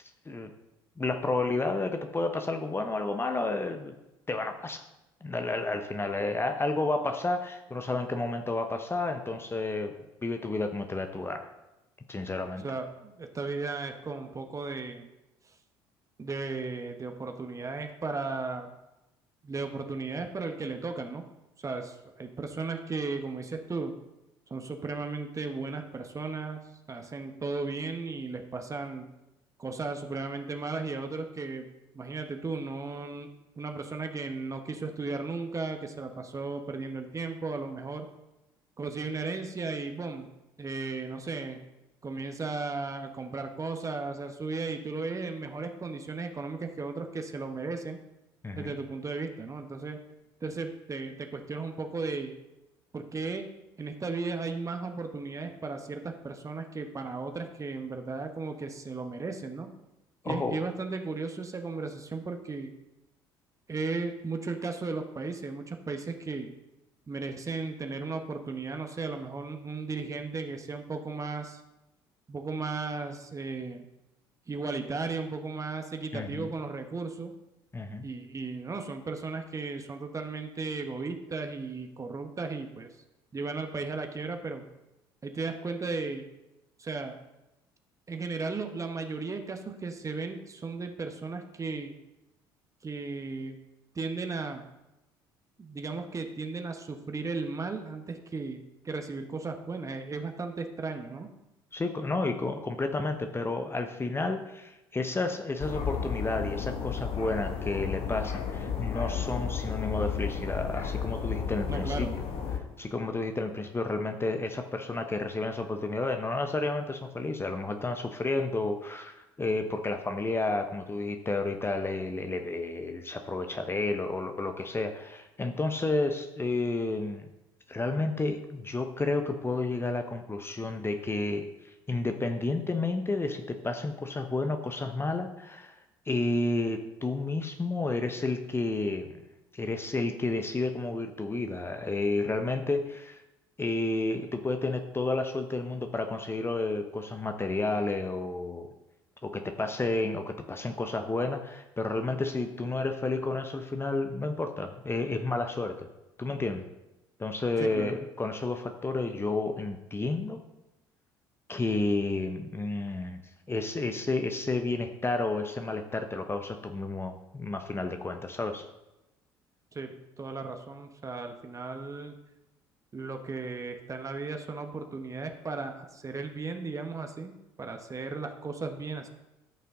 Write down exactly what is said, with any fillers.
eh, las probabilidades de que te pueda pasar algo bueno o algo malo eh, te van a pasar. Al, al- al final, eh, a- algo va a pasar, tú no sabes en qué momento va a pasar, entonces vive tu vida como te da tu gana, O sinceramente. sea, esta vida es con un poco de, de, de oportunidades para, de oportunidades para el que le tocan, ¿no? O sea, es- hay personas que, como dices tú, son supremamente buenas personas, hacen todo bien y les pasan cosas supremamente malas y a otros que, imagínate tú, no, una persona que no quiso estudiar nunca, que se la pasó perdiendo el tiempo, a lo mejor consigue una herencia y ¡pum! Eh, no sé, comienza a comprar cosas, a hacer su vida y tú lo ves en mejores condiciones económicas que otros que se lo merecen desde tu Ujú. punto de vista, ¿no? Entonces, entonces te, te cuestionas un poco de por qué en esta vida hay más oportunidades para ciertas personas que para otras que en verdad como que se lo merecen, ¿no? Y es, y es Ojo, bastante curioso esa conversación porque es mucho el caso de los países, hay muchos países que merecen tener una oportunidad, no sé, a lo mejor un, un dirigente que sea un poco más, un poco más eh, igualitario, un poco más equitativo ujú, con los recursos. ujú. Y, y no, son personas que son totalmente egoístas y corruptas y pues llevan al país a la quiebra, pero ahí te das cuenta de, o sea, en general lo- la mayoría de casos que se ven son de personas que que tienden a, digamos que tienden a sufrir el mal antes que, que recibir cosas buenas. Es, es bastante extraño, ¿no? Sí, co- no, y co- completamente, pero al final esas, esas oportunidades y esas cosas buenas que le pasan no son sinónimo de felicidad, así como tú dijiste en el No, principio. claro. Así como tú dijiste en el principio, realmente esas personas que reciben esas oportunidades no necesariamente son felices, a lo mejor están sufriendo eh, porque la familia, como tú dijiste ahorita, le, le- le- se aprovecha de él o, o lo, o lo que sea. Entonces, eh, realmente yo creo que puedo llegar a la conclusión de que independientemente de si te pasen cosas buenas o cosas malas, eh, tú mismo eres el que, eres el que decide cómo vivir tu vida. Eh, realmente eh, tú puedes tener toda la suerte del mundo para conseguir eh, cosas materiales o, o que te pasen, o que te pasen cosas buenas, pero realmente si tú no eres feliz con eso al final, no importa, eh, es mala suerte. ¿Tú me entiendes? Sí, Entonces, claro. con esos dos factores yo entiendo que mm, ese, ese, ese bienestar o ese malestar te lo causas tú mismo a final de cuentas, ¿sabes? Sí, toda la razón. O sea, al final lo que está en la vida son oportunidades para hacer el bien, digamos así, para hacer las cosas bien,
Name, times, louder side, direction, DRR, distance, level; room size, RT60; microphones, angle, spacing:
voice 1, 1.0-3.9 4.3-4.8 5.2-9.9 10.2-11.5 12.1-12.6 48.4-48.7 60.2-60.6 76.1-76.5 77.7-78.1 101.7-112.1 112.8-127.3 127.7-131.5 131.9-135.8 136.1-139.2 139.5-143.2 143.6-148.7 149.2-155.9 156.2-156.6 157.2-160.4 161.5-163.2 163.5-168.6, left 2 dB, 20° left, 6 dB, 1.0 m, -31 dB
voice 2, 12.6-15.0 16.2-18.7 19.4-21.2 21.6-23.9 24.5-26.6 26.9-29.1 29.6-31.7 31.9-33.3 33.6-38.1 38.8-40.3 40.6-41.6 42.0-48.0 48.6-50.0 50.4-52.3 52.9-53.4 53.8-59.7 60.3-62.7 63.7-66.5 67.1-71.6 72.3-73.9 74.5-77.3 78.0-82.9 83.3-84.7 85.2-86.3 86.8-87.2 88.1-91.9 92.8-93.6 93.9-94.6 95.6-101.3 111.7-112.2 157.6-158.0 169.7-172.2 172.9-179.1, right 4 dB, 25° right, 6 dB, 1.2 m, -35 dB
sound 1, 105.6-112.6, left 7 dB, 50° left, 1.3 m, -33 dB
13.5 x 5.6 x 3.8 m, 0.96 s
figure-of-eight pair, 55°, 12 cm